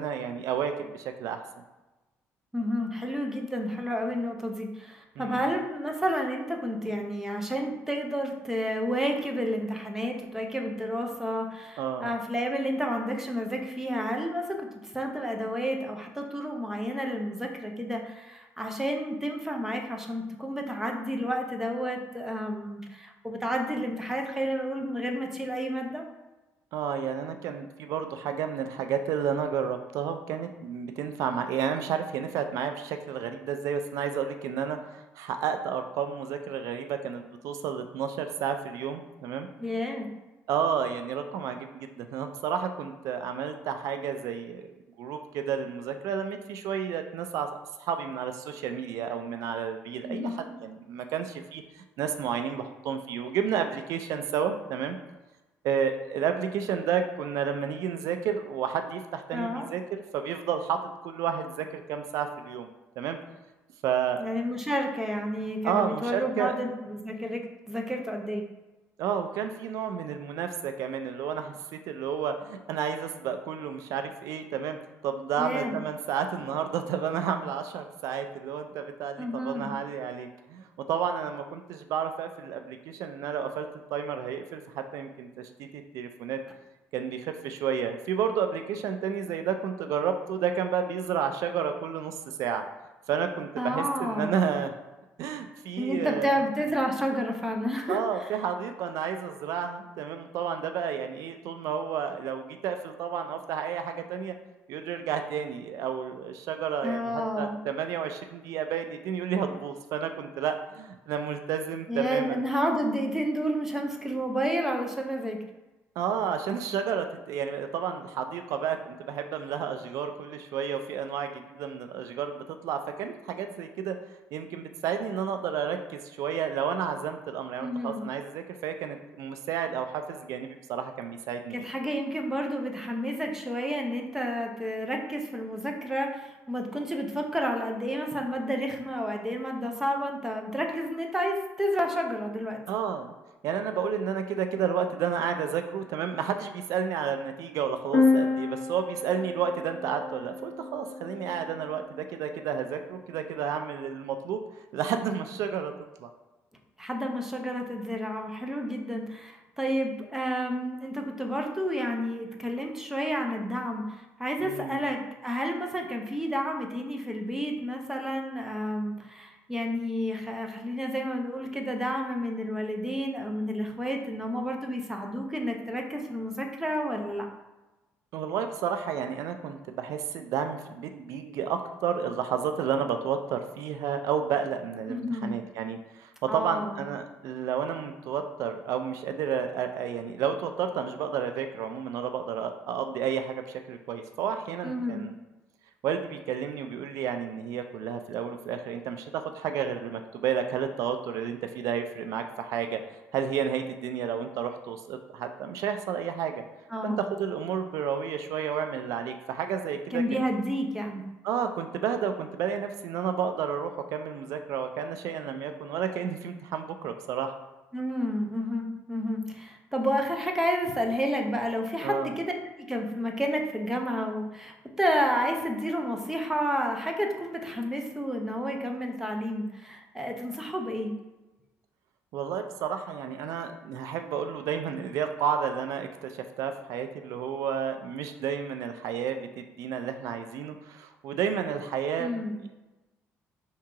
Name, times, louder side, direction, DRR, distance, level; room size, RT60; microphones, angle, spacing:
voice 1, 0.0-1.4 5.2-5.5 11.8-12.1 26.7-39.5 40.5-44.7 45.0-47.5 47.8-55.0 55.6-59.8 60.1-62.7 63.0-63.2 63.8-64.2 65.6-66.5 69.0-74.8 75.0-86.4 86.9-92.6 93.1-94.7 95.2-96.3 97.9-104.3 104.7-112.4 116.0-124.0 124.3-131.6 142.7-143.1 143.4-154.4 154.7-155.7 156.0-156.1 164.4-164.8 178.1-195.1 195.8-202.8 203.1-206.4 206.8-210.3 211.2-217.3 221.8-222.1 232.1-242.1, right 7 dB, 80° right, 7 dB, 0.3 m, -31 dB
voice 2, 2.5-26.1 39.6-40.1 50.0-50.5 59.3-59.7 64.2-68.4 75.4-75.8 79.2-79.7 93.6-94.3 95.8-98.3 106.8-107.6 111.9-115.4 127.6-128.1 131.5-142.6 156.8-177.3 184.9-185.4 186.3-186.8 194.6-195.0 206.7-207.0 209.9-211.1 217.7-231.0 242.0-242.4, equal, 10° right, 2 dB, 0.7 m, -30 dB
sound 1, 147.9-151.7, left 3 dB, 40° left, 0.9 m, -28 dB
3.6 x 2.7 x 4.7 m, 1.1 s
cardioid pair, 85°, 5 cm